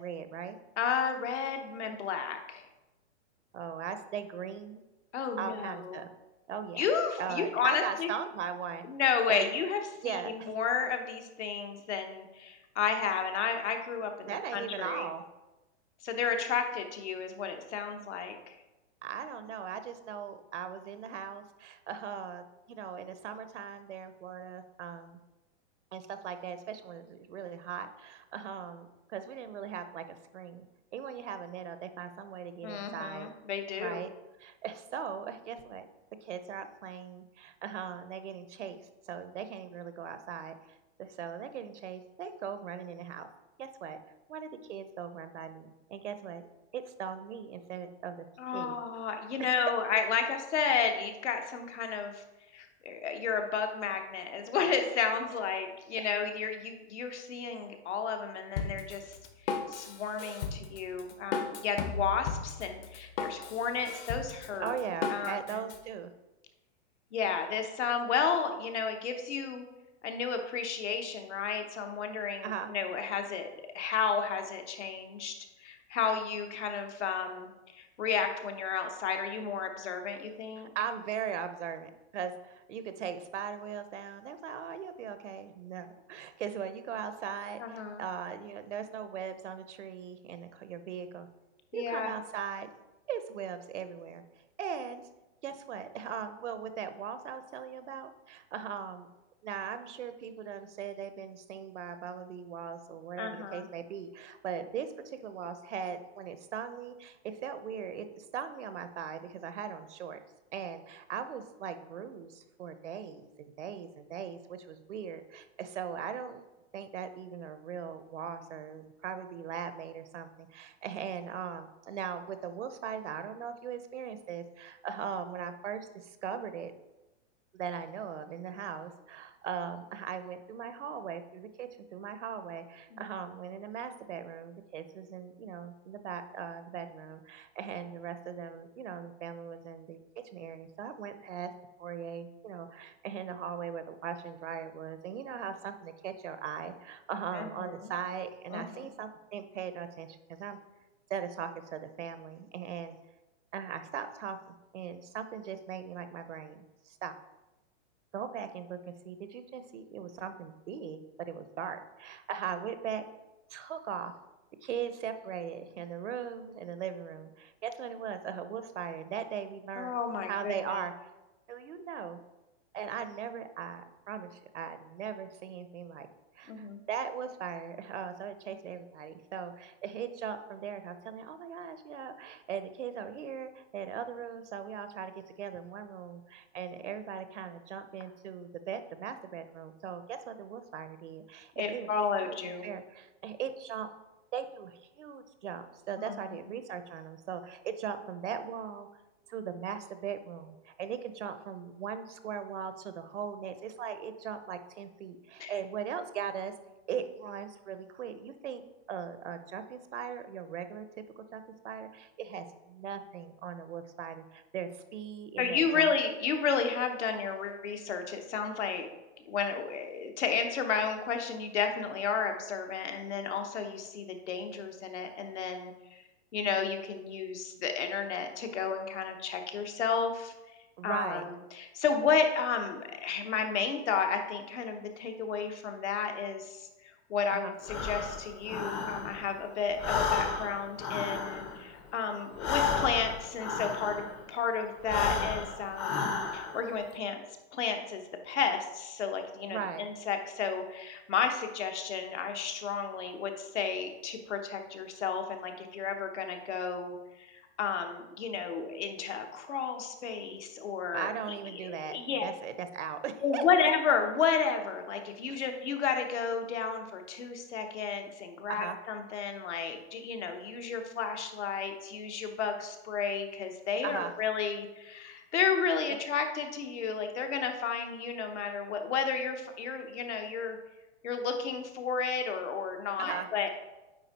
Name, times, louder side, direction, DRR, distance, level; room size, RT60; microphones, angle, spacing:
voice 1, 0.0-0.6 3.5-4.8 5.4-6.1 6.5-6.9 7.2-8.8 9.3-9.5 10.0-10.5 14.3-15.2 19.0-25.2 25.9-30.7 30.9-33.3 33.8-34.1 34.4-35.8 36.2-43.3 43.6-44.0 44.3-46.4 46.7-48.3 48.5-48.8 49.4-49.6 55.5-55.6 56.0-56.1 64.6-66.1 72.4-72.7 80.6-91.3 91.7-92.7 93.1-94.2 94.6-95.0 95.4-99.1 99.4-110.2 110.5-116.4 116.7-126.7 127.5-140.0 140.3-141.5 141.8-150.6 151.1-153.0 153.5-157.1 158.1-161.0 161.3-163.0 163.5-164.1 164.6-169.9 170.3-170.9 171.5-172.2 172.7-176.1 176.4-185.1 185.4-191.9 192.2-192.4 192.6-193.9 194.3-198.9 199.3-206.5 206.9-208.6 208.9-210.9 211.2-215.9 230.8-231.2 237.3-237.5 249.5-249.8 260.9-263.4 265.3-265.4 268.5-268.8 273.8-274.1 283.0-283.3, right 8 dB, 80° right, 11 dB, 0.8 m, -39 dB
voice 2, 0.8-2.6 5.1-6.0 6.8-8.1 8.9-15.1 16.0-18.3 32.6-34.1 48.4-52.2 52.5-59.2 59.5-64.7 65.1-65.6 67.1-69.6 70.0-75.3 75.6-80.7 87.6-88.0 91.7-92.1 103.2-103.6 132.9-133.1 147.3-147.5 147.8-147.9 148.5-148.9 169.8-170.8 176.5-176.8 191.6-192.6 196.0-196.1 205.4-205.5 215.4-218.9 219.3-226.0 226.3-230.3 230.8-236.6 237.1-237.5 237.8-247.2 247.5-261.1 261.5-262.2 263.2-280.6 281.0-283.5, left 6 dB, 75° left, 5 dB, 1.1 m, -32 dB
Drum kit, 58.6-65.8, left 5 dB, 55° left, 0.9 m, -36 dB
Breathing, 237.6-239.4 239.7-244.3 244.8-246.7, left 5 dB, 25° left, 0.5 m, -33 dB
9.0 x 3.6 x 4.1 m, 1.0 s
hypercardioid pair, 155°, 35 cm